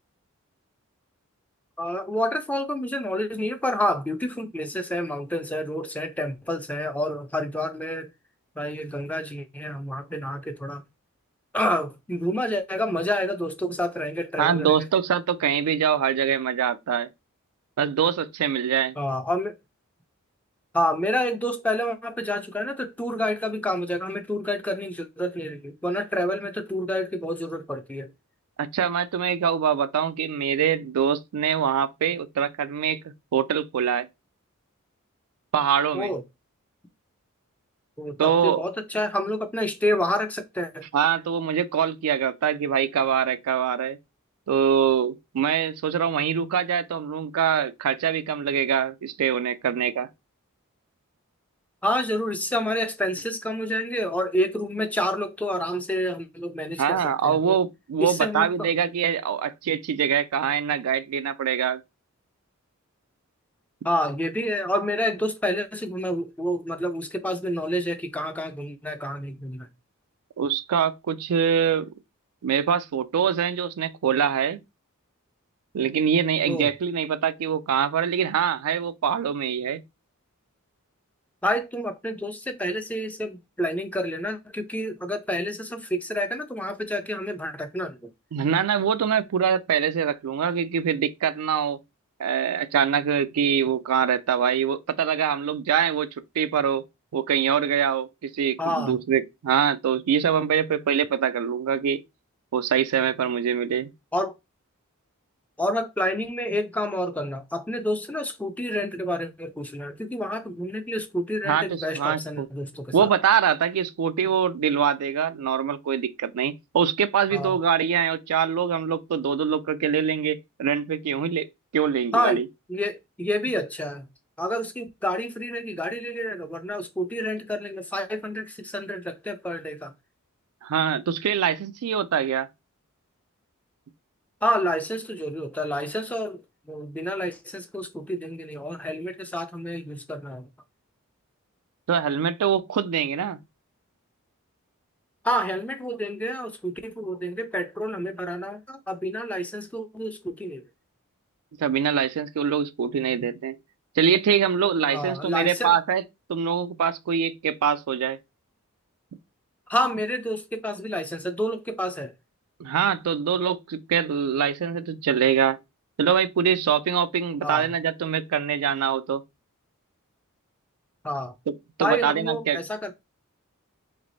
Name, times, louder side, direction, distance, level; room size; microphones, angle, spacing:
voice 1, 1.8-8.1 8.6-10.8 11.5-14.8 19.0-19.6 20.7-28.1 35.9-36.2 38.0-40.9 51.8-57.6 58.0-58.7 63.8-69.7 76.5-76.7 81.4-88.1 98.6-99.0 104.1-104.3 105.6-113.1 117.3-117.6 122.1-122.4 122.7-124.1 124.4-129.9 134.4-136.4 136.7-140.5 145.2-150.7 154.9-155.8 159.7-162.1 167.4-167.7 171.0-171.3 171.8-172.9, equal, 5° left, 0.4 m, -28 dB
voice 2, 14.4-17.1 17.8-18.9 28.6-34.1 35.5-36.1 38.2-38.6 40.9-44.0 44.5-50.1 56.8-61.8 70.4-71.9 72.4-74.6 75.7-79.8 88.3-91.8 92.2-96.1 96.4-96.8 97.1-102.0 102.5-103.9 111.5-112.5 112.9-121.5 121.7-122.4 130.6-132.5 141.9-143.4 151.6-153.6 154.0-156.0 156.3-158.2 162.6-165.6 166.0-169.2 171.8-172.6, right 8 dB, 85° right, 0.4 m, -24 dB
3.3 x 3.2 x 3.9 m
head